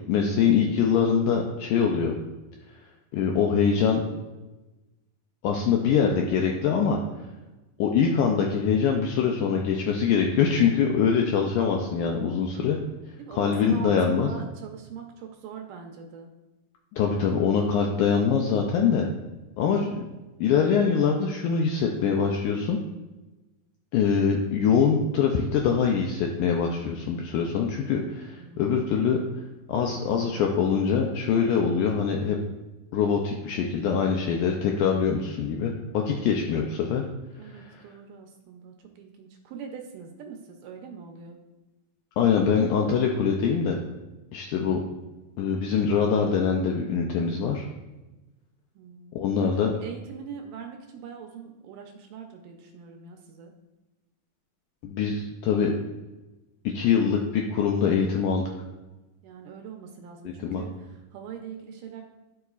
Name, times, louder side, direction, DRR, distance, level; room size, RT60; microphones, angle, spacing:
voice 1, 0.1-2.1 3.1-4.0 5.4-7.0 7.8-12.8 13.3-14.3 16.9-19.1 19.6-20.1 20.4-22.8 23.9-29.2 29.7-32.4 32.9-37.0 42.2-43.8 44.3-44.8 45.4-47.7 49.2-49.7 54.8-55.7 56.7-58.5 60.3-60.6, left 6 dB, 80° left, 1 dB, 1.8 m, -23 dB
voice 2, 13.2-16.3 28.4-29.1 37.4-41.4 48.8-53.5 59.2-62.0, right 7 dB, 80° right, 2 dB, 2.1 m, -42 dB
11.0 x 4.0 x 2.4 m, 1.1 s
omnidirectional pair, 4.1 m